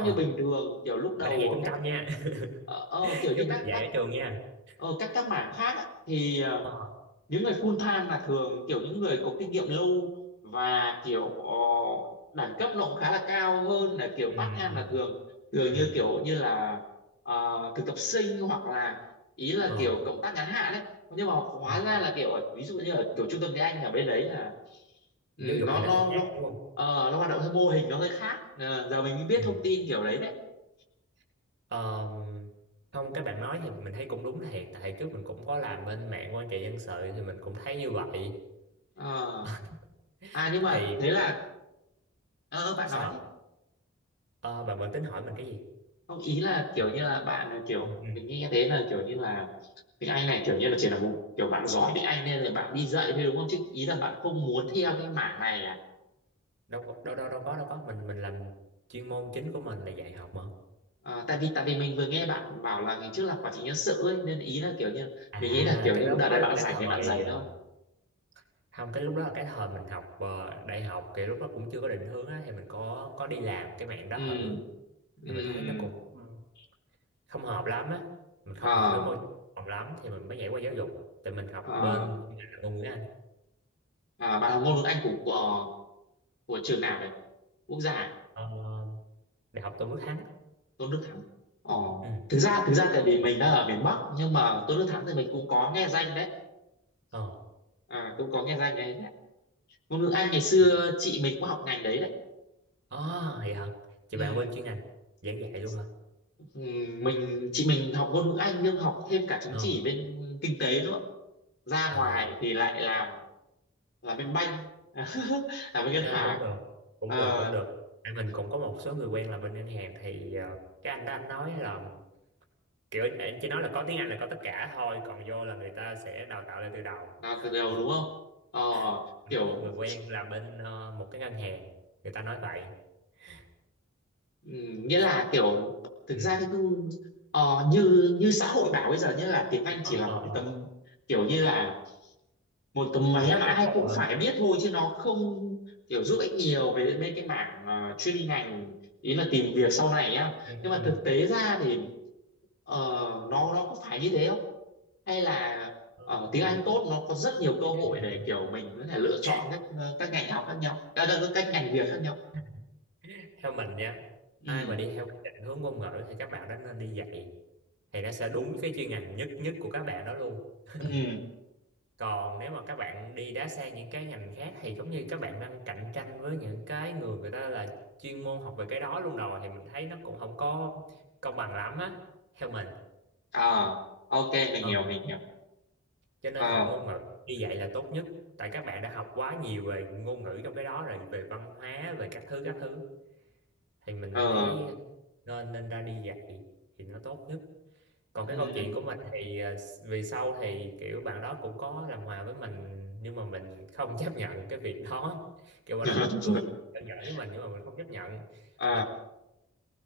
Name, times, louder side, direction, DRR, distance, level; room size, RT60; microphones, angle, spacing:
voice 1, 0.0-1.6 2.7-3.8 4.8-6.6 7.3-10.1 10.4-12.1 12.3-15.2 15.5-16.8 17.3-19.0 19.4-20.8 21.1-24.5 25.4-26.3 26.8-30.3 39.0-39.5 40.3-41.4 42.5-43.1 46.1-49.5 50.0-55.8 61.0-65.1 65.4-67.4 74.1-74.6 75.2-75.9 78.6-79.1 81.6-82.1 84.2-85.7 86.5-87.1 87.7-88.1 90.8-91.2 91.6-92.0 92.3-96.3 97.9-99.1 99.9-102.1 104.1-104.5 106.5-111.0 111.7-113.2 114.0-114.6 114.9-116.4 117.1-117.5 127.2-128.1 128.5-129.0 129.3-129.9 134.4-135.7 136.1-137.0 137.3-140.7 141.1-141.8 142.7-145.6 145.9-148.7 149.0-151.9 152.7-154.4 155.1-155.7 156.1-162.2 164.4-164.8 170.8-171.2 183.3-183.8 184.1-185.2 186.4-186.7 194.1-194.6 198.3-198.7 205.8-206.4 207.0-207.2 208.6-208.8, left 2 dB, 55° left, 2 dB, 4.1 m, -28 dB
voice 2, 1.2-2.6 3.0-4.4 4.7-4.8 6.6-6.9 14.3-14.9 15.7-16.0 19.7-20.0 21.6-21.8 25.4-26.5 29.4-29.5 31.7-32.5 32.9-38.3 39.4-39.7 40.2-41.0 42.9-43.1 44.4-45.6 47.8-48.2 56.7-58.5 58.9-60.5 65.3-67.4 68.7-74.6 75.3-76.4 77.3-78.1 78.5-79.2 79.6-80.9 81.2-83.1 88.4-89.0 89.5-90.3 92.0-92.2 97.1-97.4 102.9-103.7 104.1-104.8 105.2-105.9 109.5-109.7 111.9-112.3 116.0-116.6 117.0-117.7 118.0-122.0 122.9-127.1 127.4-127.7 128.7-128.9 129.3-131.7 132.0-132.7 133.2-133.4 136.1-136.3 139.8-140.4 143.2-144.0 150.4-151.0 156.0-156.5 157.9-158.1 159.2-159.4 162.3-162.5 163.0-164.0 164.5-165.1 165.4-167.3 167.9-170.4 170.7-171.0 172.0-177.7 178.0-180.8 181.2-182.0 182.3-182.7 184.6-184.8 186.2-187.0 187.3-188.1 188.4-192.8 193.8-194.7 195.3-196.4 196.8-197.4 198.1-206.4 206.7-208.2 208.7-208.8, right 2 dB, 60° right, 3 dB, 3.4 m, -36 dB
29.0 x 19.0 x 5.1 m, 0.88 s
head